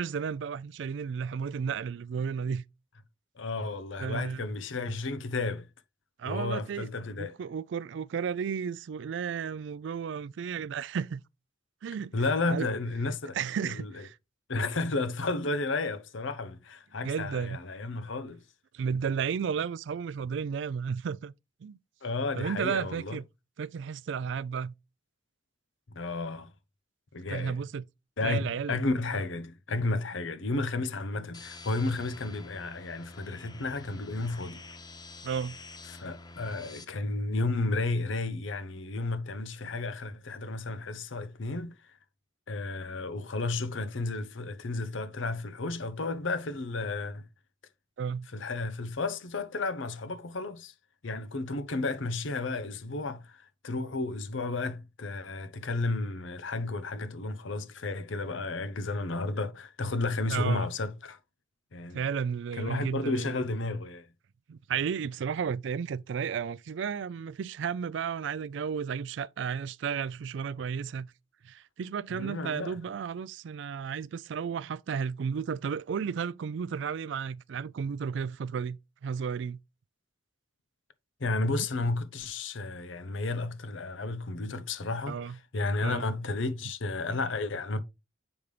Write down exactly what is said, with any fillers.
زمان بقى واحنا شايلين حمولات النقل اللي في ظهرنا دي. اه والله الواحد اه. كان بيشيل عشرين كتاب آه والله وهو في تلاقي تالتة وك- ابتدائي. وكر- وكراريس وأقلام وجوه في إيه يا جدعان. لا لا عارف. ده الناس ال- الأطفال دلوقتي رايقة بصراحة، عكس على جدا. على أيامنا خالص. متدلعين والله، واصحابهم مش مقدرين النعمة. اه طب دي انت بقى حقيقة فاكر، والله. فاكر حصة الألعاب بقى؟ اه احنا جاي. بص، ده تلاقي أج- العيال. أجمد حاجة دي، أجمد حاجة دي يوم الخميس عامة. هو يوم الخميس كان بيبقى يع- يعني في مدرستنا كان بيبقى يوم فاضي. اه. فكان يوم رايق رايق، يعني يوم ما بتعملش فيه حاجة، آخرك تحضر مثلا حصة اتنين. آه وخلاص شكرا، تنزل الف... تنزل تقعد تلعب في الحوش، أو تقعد بقى في ال... اه. في الح... في الفصل تقعد تلعب مع أصحابك وخلاص. يعني كنت ممكن بقى تمشيها بقى أسبوع، تروحوا أسبوع بقى ت... تكلم الحاج والحاجة تقول لهم خلاص كفاية كده بقى، أجز أنا النهاردة، تاخد لك خميس وجمعة اه وسبت. يعني فعلا كان الواحد برضو جدا. بيشغل دماغه يعني. حقيقي بصراحة كانت أيام كانت رايقة، ما فيش بقى ما فيش هم بقى، وأنا عايز أتجوز، أجيب شقة، عايز أشتغل، أشوف شغلانة كويسة. مفيش بقى الكلام ده، أنت لا يا دوب لا. بقى خلاص أنا عايز بس أروح أفتح الكمبيوتر. طب قول لي، طيب الكمبيوتر لعب إيه معاك؟ لعب الكمبيوتر وكده في الفترة دي إحنا صغيرين. يعني بص انا ما كنتش آه، يعني ميال اكتر لالعاب الكمبيوتر بصراحه. اه. يعني انا ما اه. ابتديتش آه، العب، يعني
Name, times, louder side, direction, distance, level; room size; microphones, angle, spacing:
voice 1, 0.0-2.6 4.0-4.4 6.2-6.9 7.2-11.2 11.8-12.1 12.4-12.7 13.3-14.2 17.0-17.6 18.7-21.3 21.6-21.8 22.3-23.3 23.6-24.7 27.3-27.8 28.2-28.8 29.1-29.2 35.2-35.6 48.0-48.3 60.3-60.7 61.9-63.4 64.5-71.1 71.4-79.6 85.1-85.4 85.8-86.0, right 6 dB, 70° right, 0.3 m, -33 dB
voice 2, 3.4-5.7 6.3-7.4 12.1-13.4 13.6-13.9 14.5-18.4 22.0-23.2 25.9-26.5 27.1-27.6 28.2-28.4 28.7-34.6 35.9-41.7 42.5-47.2 48.3-50.7 51.0-61.2 61.7-62.0 62.6-64.1 72.1-72.7 81.2-87.8, left 3 dB, 80° left, 0.8 m, -32 dB
sound 1, 31.3-36.8, left 3 dB, 20° left, 0.6 m, -47 dB
7.0 x 5.2 x 3.2 m
head